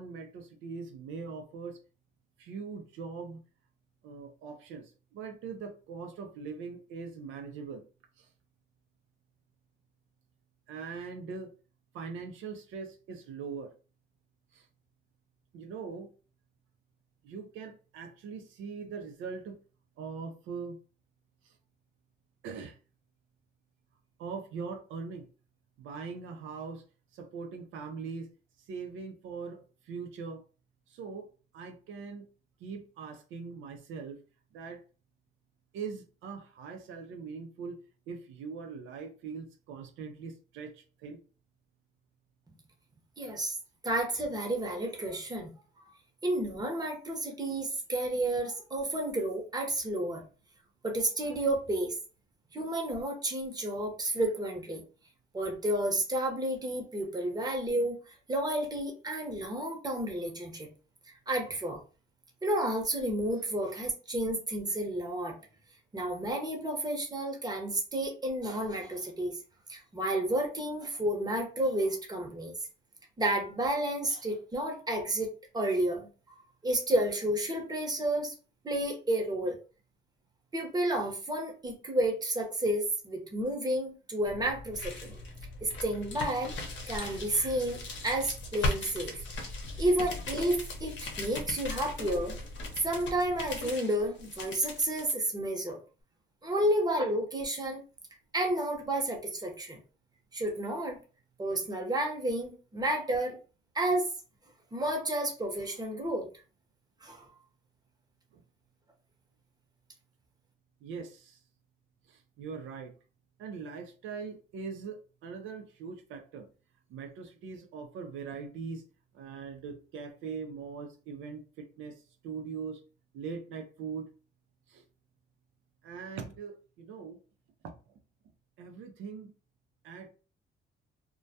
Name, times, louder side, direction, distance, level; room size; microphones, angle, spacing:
voice 1, 0.0-1.8 2.4-3.4 4.0-7.8 8.2-8.3 10.7-11.5 11.9-13.7 14.5-14.7 15.5-16.1 17.2-19.6 20.0-20.8 21.4-21.5 22.4-22.8 24.2-25.3 25.8-26.8 27.1-28.3 28.7-30.4 30.9-31.3 31.5-32.3 32.6-34.2 34.5-34.8 35.7-37.8 38.1-41.2 108.3-108.4 110.8-111.4 112.1-112.9 113.4-116.5 116.9-118.8 119.1-122.8 123.1-124.1 124.7-124.8 125.8-127.2 127.6-127.7 128.6-129.3 129.8-130.1, right 5 dB, 85° right, 0.5 m, -41 dB
voice 2, 43.2-43.6 43.8-45.5 46.2-50.2 50.8-51.9 52.5-54.8 55.3-58.0 58.3-60.7 61.3-61.8 62.4-65.4 65.9-69.4 69.7-72.5 73.2-75.3 75.5-76.1 76.6-78.3 78.6-79.6 80.5-85.2 85.6-86.5 86.9-89.2 89.8-92.4 92.8-95.8 96.4-97.8 98.3-99.8 100.3-101.0 101.4-103.4 103.7-104.1 104.7-106.3 107.0-107.3, right 1 dB, 20° right, 0.8 m, -31 dB
sound 1, 84.3-95.1, left 2 dB, 65° left, 0.8 m, -38 dB
2.2 x 2.1 x 2.6 m
cardioid pair, 90°, 20 cm